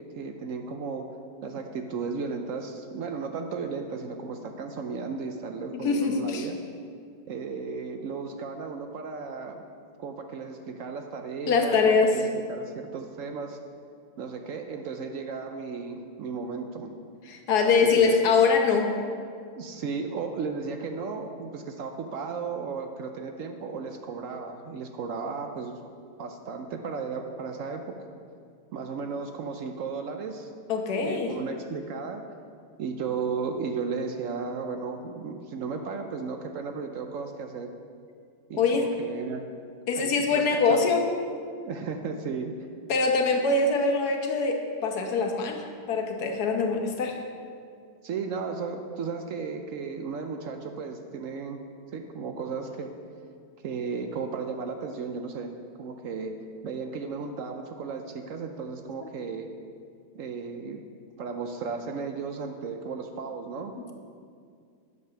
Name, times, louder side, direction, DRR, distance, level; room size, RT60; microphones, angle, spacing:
voice 1, 0.1-1.1 1.4-6.6 7.3-9.6 10.0-13.6 14.2-16.9 17.8-18.2 19.6-25.8 26.2-28.0 28.7-30.5 30.9-32.3 32.8-37.7 38.5-39.4 40.0-40.4 40.7-40.8 41.6-42.5 48.0-51.6 51.9-52.9 53.6-55.5 55.8-56.3 56.6-59.5 60.1-60.8 61.2-63.7, right 5 dB, 65° right, 5 dB, 0.9 m, -34 dB
voice 2, 5.7-6.5 11.5-12.2 17.3-18.9 30.7-31.3 38.5-38.9 39.9-41.0 42.9-47.2, left 4 dB, 75° left, 4 dB, 1.5 m, -23 dB
8.4 x 6.8 x 5.9 m, 2.3 s
omnidirectional pair, 1.7 m